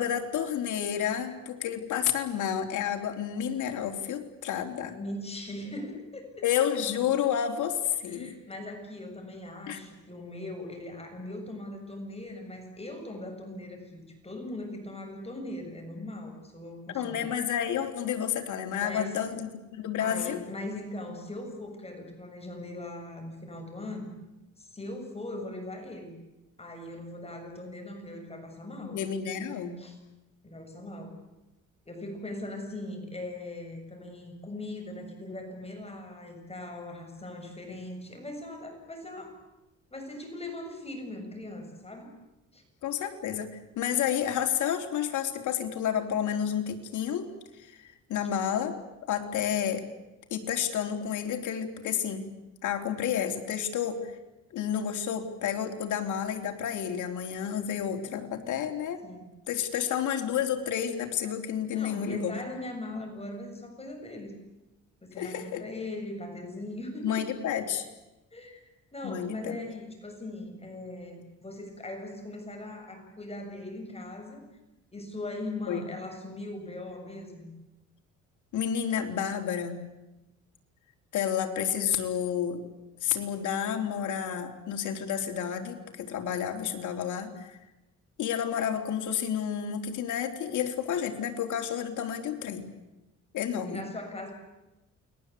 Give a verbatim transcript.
Água da torneira, porque ele passa mal. É água mineral filtrada. Mentira. Eu juro a você. Mas aqui eu também acho que o meu, ele, a- o meu toma da torneira, mas eu tomo da torneira aqui. Tipo, todo mundo aqui toma água da torneira, é normal, a pessoa Não, né? consome. Mas aí onde você tá, né? Mas a água Mas, do, do Brasil. mas, mas então, se eu for, porque eu tô planejando ir lá no final do ano, se eu for, eu vou levar ele. Aí eu não vou dar água da torneira, não, porque ele vai passar É mal. mineral. Ele vai passar mal. Eu fico pensando assim, é, também comida, né? O que que ele vai comer lá e tal, a ração é diferente. Vai ser uma, vai ser uma, vai ser tipo levando filho mesmo, criança, sabe? Com certeza. Mas aí, a ração eu acho mais fácil, tipo assim, tu leva pelo menos um tiquinho na mala, até ir testando com ele, aquele, porque assim, ah, comprei essa, testou, ele não gostou, pega o, o da mala e dá pra ele. Amanhã vê outra. Até, né? Sim. tes- Testar umas duas ou três, não é possível que, que Não, nenhum ele metade goste. da minha mala agora vai ser só coisa dele. Vai ser ração pra ele, patezinho. Mãe de pet. Mãe Não, de mas é pet. que, tipo assim, é, vocês, aí vocês começaram a, a cuidar dele em casa e sua Foi. irmã, ela assumiu o B O mesmo? Menina Bárbara, ela precisou se mudar, morar no centro da cidade, porque trabalhava, e estudava lá. E ela morava como se fosse num, num kitnet e ele ficou com a gente, né? Porque o cachorro era do tamanho de um trem. E na Enorme. sua casa?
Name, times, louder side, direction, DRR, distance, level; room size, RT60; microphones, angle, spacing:
voice 1, 0.0-5.0 6.4-8.3 9.7-9.8 16.9-20.4 28.9-29.8 42.8-43.5 43.8-47.3 47.7-48.8 49.1-49.8 50.3-52.3 52.6-54.0 54.5-59.0 59.5-62.3 65.2-65.6 67.0-67.9 69.0-69.6 75.7-75.8 78.5-79.8 81.1-82.6 83.0-87.6 88.2-92.7 93.3-93.8, left 9 dB, 80° left, 4 dB, 3.7 m, -30 dB
voice 2, 4.9-6.4 8.0-17.2 18.8-19.2 20.0-24.1 24.6-26.2 26.6-29.0 29.8-30.0 30.4-31.2 31.9-39.4 39.9-42.1 42.5-42.6 58.4-58.5 59.0-59.3 61.7-64.4 65.0-67.3 68.3-68.6 68.9-74.4 74.9-77.5 93.7-94.4, left 1 dB, 20° left, 3 dB, 7.1 m, -40 dB
29.0 x 22.0 x 8.5 m, 1.0 s
cardioid pair, 90°, 30 cm